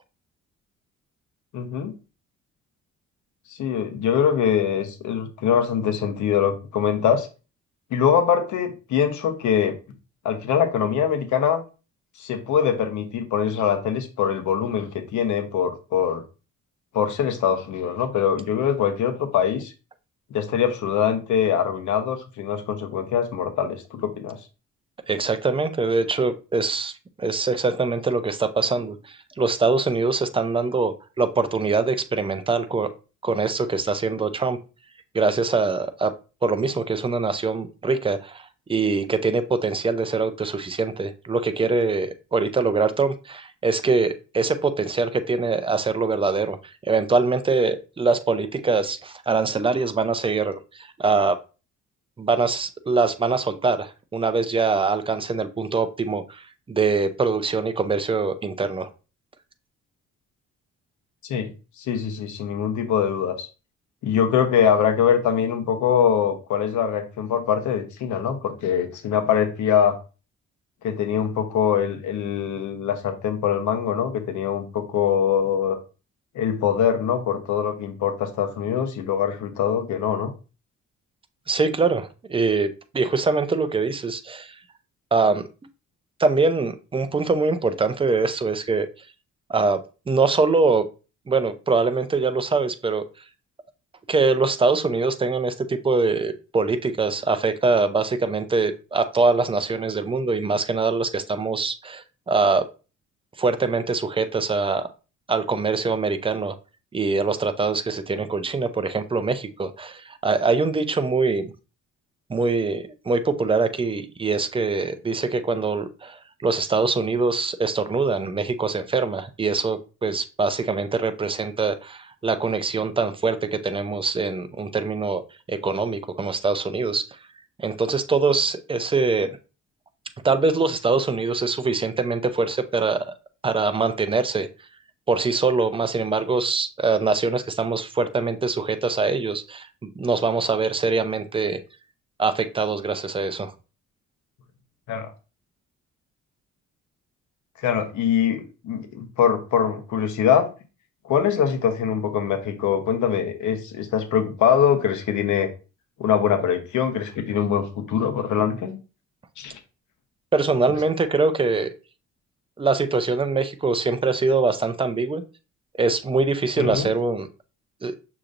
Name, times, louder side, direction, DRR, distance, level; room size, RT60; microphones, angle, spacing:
voice 1, 1.5-1.9 3.5-7.3 7.9-9.7 10.2-11.6 12.2-16.2 16.9-19.7 20.3-24.4 61.2-61.5 61.8-63.5 64.0-70.0 70.8-75.8 76.3-80.3 144.9-145.1 147.6-150.5 151.0-155.5 156.0-158.8 159.4-159.5 166.6-166.9, left 8 dB, 75° left, 6 dB, 0.9 m, -23 dB
voice 2, 25.1-26.9 27.2-32.9 33.2-34.6 35.1-36.1 36.4-46.6 46.8-51.4 52.2-58.9 81.5-84.5 85.1-85.4 86.2-88.9 89.5-89.8 90.1-90.8 91.3-93.0 94.1-102.6 103.4-104.8 105.3-106.5 106.9-111.5 112.3-125.2 125.5-127.0 127.6-129.3 130.2-133.1 133.4-134.5 135.1-141.6 142.2-143.5 160.3-161.7 162.6-165.2 165.8-167.3 167.8-167.9, right 4 dB, 20° right, 10 dB, 0.5 m, -23 dB
6.3 x 3.0 x 2.5 m, 0.32 s
cardioid pair, 90°, 30 cm